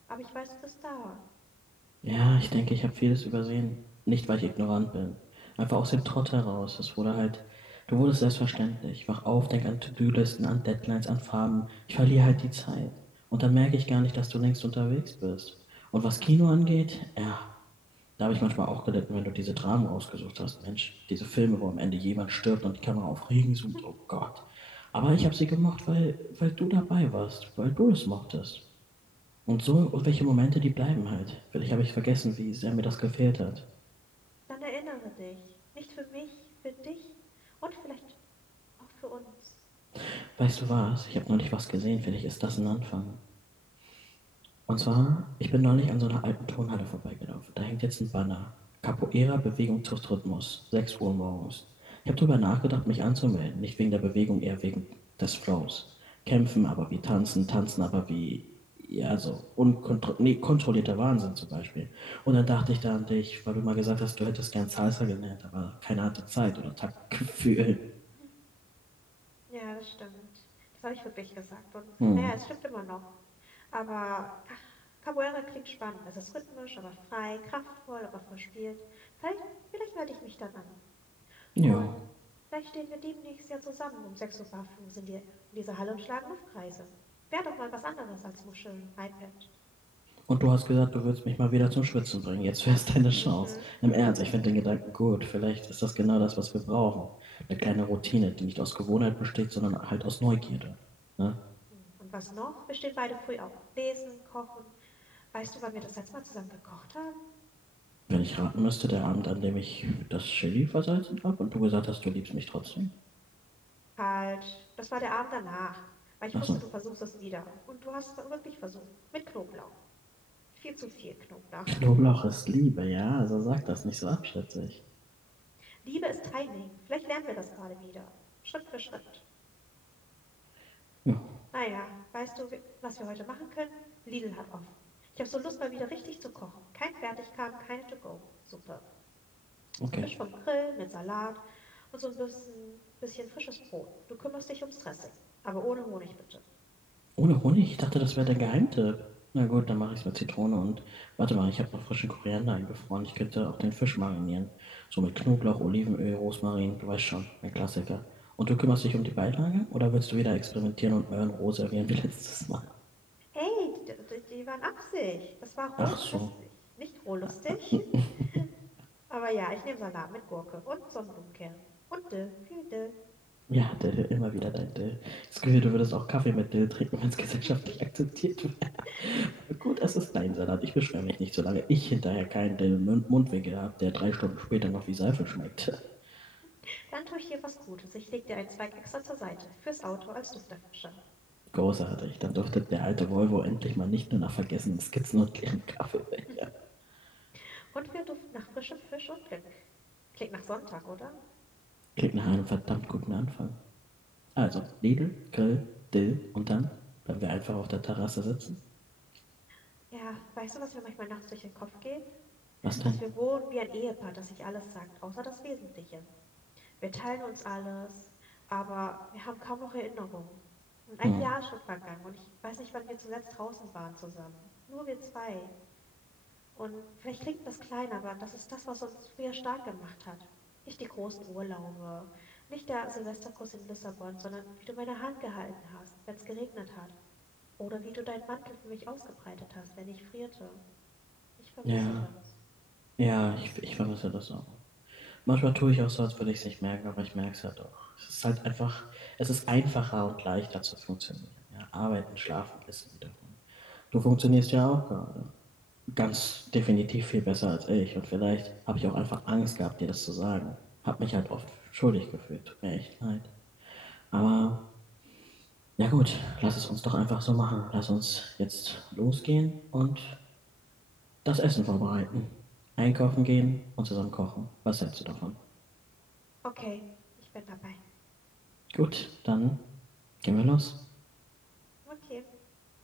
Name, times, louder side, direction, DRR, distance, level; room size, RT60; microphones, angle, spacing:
voice 1, 0.1-1.2 34.5-35.4 35.7-37.1 37.6-38.0 38.8-39.6 62.5-62.8 68.2-68.3 69.5-70.4 70.8-73.0 73.4-79.4 79.7-80.8 81.3-82.0 82.5-85.2 85.5-86.9 87.3-89.3 93.2-93.9 101.7-107.2 114.0-115.8 116.2-118.9 119.3-119.7 120.6-121.8 125.6-128.1 128.4-129.2 131.5-133.8 134.1-134.7 135.2-138.8 140.0-143.9 144.2-145.1 145.4-146.4 163.3-166.5 166.8-167.8 168.3-168.5 169.1-172.9 177.4-177.8 178.9-179.1 179.6-179.7 186.6-190.9 197.3-199.6 200.1-201.2 209.5-209.6 209.9-212.0 212.6-216.1 216.6-218.0 218.2-220.4 220.9-225.5 226.6-230.2 230.7-236.9 237.6-240.6 241.4-242.2 276.6-276.8 277.2-277.8 281.8-282.2, equal, 5° left, 8 dB, 4.2 m, -40 dB
voice 2, 2.0-3.8 4.1-12.9 13.3-17.5 18.2-28.6 29.5-33.6 39.9-43.2 43.8-44.2 44.7-48.5 48.8-54.8 55.2-58.4 58.9-67.8 72.0-72.3 81.6-81.9 90.3-100.7 101.2-101.3 108.1-112.9 116.3-116.6 121.7-124.8 130.6-130.8 131.0-131.4 139.9-140.1 147.2-148.9 149.3-162.7 165.8-166.3 167.9-168.1 173.5-178.5 179.0-185.7 186.0-186.4 191.5-196.5 196.9-197.2 202.0-203.5 204.4-205.6 205.9-206.7 207.1-208.6 212.6-213.0 221.0-221.3 241.6-242.1 243.0-244.4 244.9-251.3 251.5-253.1 253.5-255.3 256.0-260.5 260.8-263.2 263.6-264.6 265.0-265.5 265.8-270.2 271.2-272.3 272.8-275.3 278.7-279.5 280.2-280.7, right 1 dB, 25° right, 5 dB, 1.5 m, -28 dB
29.0 x 28.5 x 6.0 m, 0.70 s
head